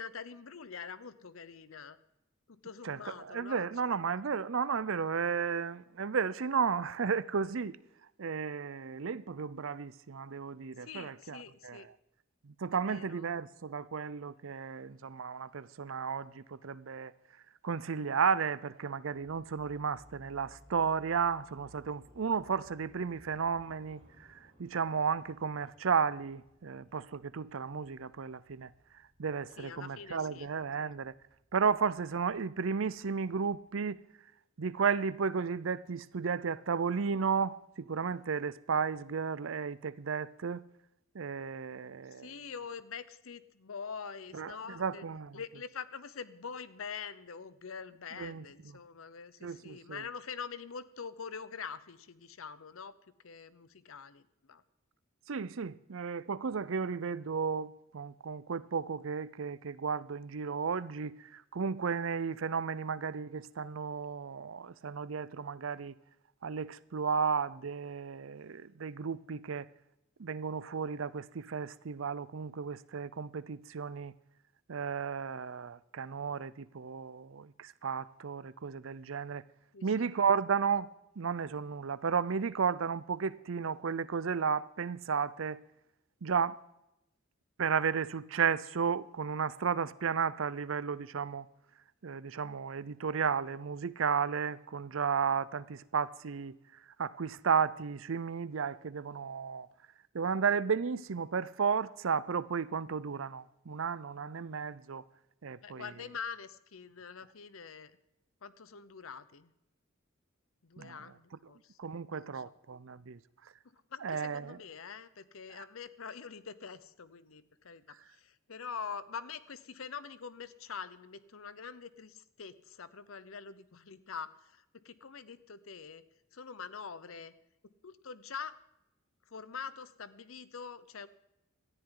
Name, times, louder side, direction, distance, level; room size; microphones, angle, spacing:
voice 1, 0.0-2.0 2.5-3.6 10.8-11.9 12.7-13.2 29.6-30.5 42.1-45.0 45.3-52.9 53.2-54.6 79.7-80.1 105.6-107.9 108.4-109.5 110.6-111.8 112.1-112.4 113.7-126.0 126.3-127.3 127.6-128.5 129.3-131.1, left 6 dB, 80° left, 0.8 m, -45 dB
voice 2, 2.8-7.8 8.2-11.9 12.4-17.1 17.6-28.7 29.2-31.1 31.5-34.0 34.6-40.6 41.1-42.3 44.3-45.4 48.2-48.4 49.4-50.0 55.3-65.9 66.4-69.7 70.2-74.1 74.7-79.4 79.8-85.6 86.2-86.6 87.6-91.5 92.0-96.6 97.0-99.7 100.1-105.0 105.4-105.9 110.8-111.0 111.8-113.2 114.0-114.6 115.5-115.6, right 6 dB, 70° right, 0.5 m, -33 dB
Cave Tribal song, 19.1-34.0, equal, 40° right, 6.0 m, -63 dB
18.0 x 13.5 x 3.8 m
head